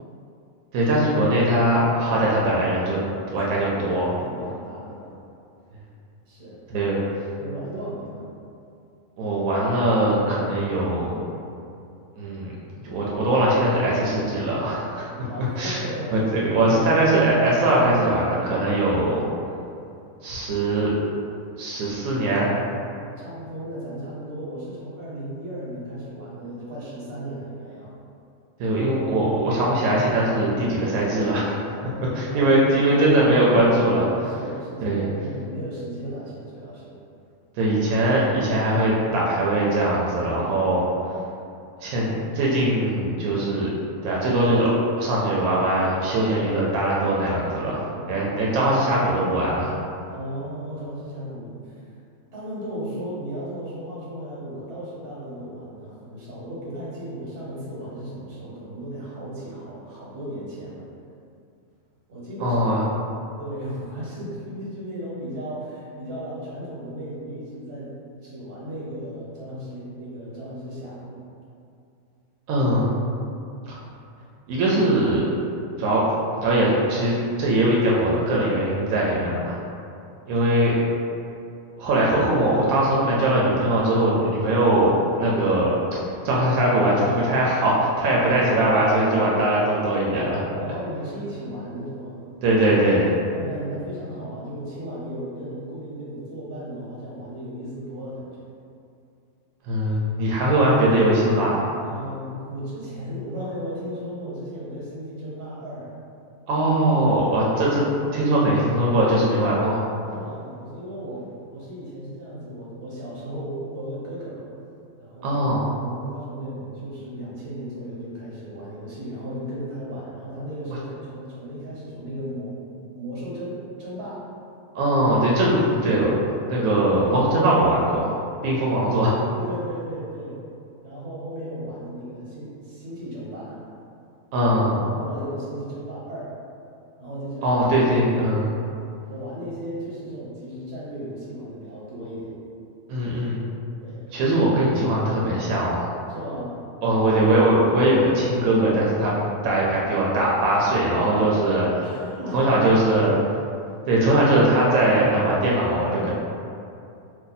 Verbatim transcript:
对，但是国内它好歹它本来人就外带就多。对，比较大，是。对，你玩了多少年了？我玩了可能有，嗯，我我都忘了现在是 S 四几了。哦，我这我是大概是 S 二开始玩的，可能有十十四年。差不多，那咱差不多。我是从二零一二年开始玩的，也快十三年了，应该要。对，因为我我想不起来现在是第几个赛季了。因为因为真的没有关注了。是是，这对个没有时间了，其实主要是。对，以前以前还会打排位这样子，然后现最近就是对啊，最多就是上去玩玩休闲娱乐打打斗那样子了，连连召唤师峡谷都不玩了。哦，召唤师峡谷，大乱斗说你要这么说话说来，我倒是大乱斗玩的很少，我都不太记得我上一次玩是什么时候，可能都得好几好好多年前了。我基本上，哦，对，我还是就那种比较比较老传统的那种，一直在只玩那个召唤师那个召唤师峡谷。嗯，一个是主要主要也其实这也有一点我的个人原因在里面了，因为后来后后面我当时后面交了女朋友之后，女朋友那个召唤师峡谷玩的不太好，她也不太喜欢玩，所以就玩大乱斗多一点了。哦，你们是一起玩的是吗？对对对。哦，那那非常好啊，就起码你有一个人固定跟你作伴的话，这样玩着有意思多了，感觉。嗯，你还会玩别的游戏吗？嗯，我之前我不知道你有没有听说过，之前有个《星际争霸二》。哦，我这这听说没听说过，就是没玩过。哦，因为我我是以前是这样子，我我小时候我有个哥哥，然后哦他后面就是两千年左右就开始玩游戏，然后就跟着他玩，然后他那个时候就从从一开始从那个魔魔兽争争霸。哦，对，这个对那个魔兽争霸我玩过，冰封王座。对对对对，然后后面又玩了那个星星际争霸，嗯，后来又有星际争霸二，然后就这样，哦，对对，嗯我玩那些就是这种即时战略游戏玩的比较多一点。嗯嗯，对，其实我跟你情况特别像哦。是吗？哦，我我有我也有个亲哥哥，但是他大概比我大八岁，然后就是哦，从那小就是，那差不多。对，从小就是他在那玩电脑，我就跟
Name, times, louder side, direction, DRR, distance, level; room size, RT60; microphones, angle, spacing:
voice 1, 0.7-3.0 3.3-4.2 6.7-7.0 9.2-11.2 12.2-12.5 12.8-15.3 15.6-15.8 16.1-19.3 20.2-20.9 21.6-22.5 28.6-31.6 32.1-34.3 34.8-35.0 37.6-40.8 41.8-43.7 44.0-49.7 62.4-62.8 72.5-72.9 73.7-73.8 74.5-75.2 75.8-76.0 76.4-79.6 80.3-80.7 81.8-84.9 85.2-86.0 86.2-90.4 92.4-93.1 99.7-101.7 106.5-109.8 115.2-115.7 124.7-126.2 126.5-128.1 128.4-129.2 134.3-134.8 137.4-138.5 142.9-143.4 144.1-145.9 146.8-149.1 149.4-151.8 152.3-153.1 153.9-156.1, right 1 dB, 90° right, -5 dB, 1.0 m, -21 dB
voice 2, 4.1-5.2 6.3-6.6 7.4-8.2 15.1-16.5 22.9-27.9 31.7-32.6 33.5-33.6 34.3-37.0 40.2-40.9 47.9-48.1 50.1-51.9 52.3-60.8 62.1-62.6 63.4-67.9 68.2-71.2 84.3-84.5 88.0-88.5 90.5-92.3 93.3-98.3 101.8-105.9 110.1-114.4 115.0-115.4 115.8-122.5 122.9-124.2 128.4-128.6 129.3-130.3 130.8-133.6 134.8-136.3 137.0-137.6 138.1-138.7 139.1-142.4 143.8-144.0 146.1-146.5 149.0-149.5 151.8-152.9, equal, 60° right, -7 dB, 1.3 m, -35 dB
2.7 x 2.5 x 3.9 m, 2.6 s
omnidirectional pair, 1.4 m